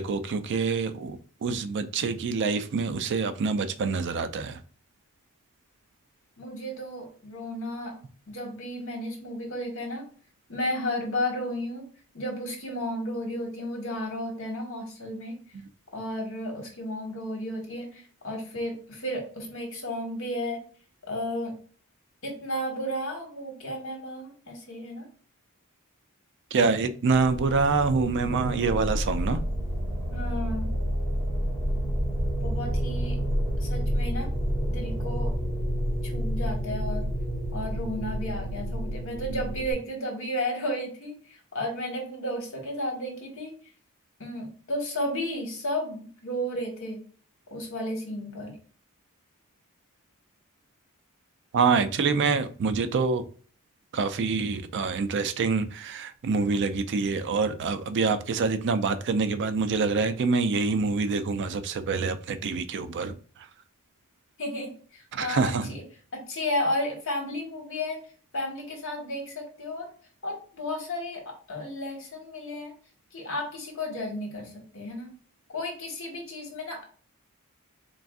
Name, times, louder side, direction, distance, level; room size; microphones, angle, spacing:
voice 1, 0.0-4.6 15.5-15.7 26.5-29.4 51.5-53.2 53.9-63.2 65.1-65.8, right 4 dB, 55° right, 0.4 m, -26 dB
voice 2, 6.4-7.9 8.3-10.0 10.5-11.8 12.1-15.3 15.9-20.6 21.1-21.5 22.2-25.1 30.1-30.7 32.4-33.2 33.6-34.3 34.7-35.3 36.1-37.1 37.5-41.2 41.5-43.5 44.2-47.0 47.5-48.5 64.4-65.8 66.3-68.0 68.3-69.9 70.2-72.7 73.1-75.1 75.5-76.8, left 1 dB, 60° left, 1.3 m, -33 dB
sound 1, 27.1-39.7, equal, 5° left, 0.9 m, -29 dB
3.9 x 3.3 x 2.3 m
head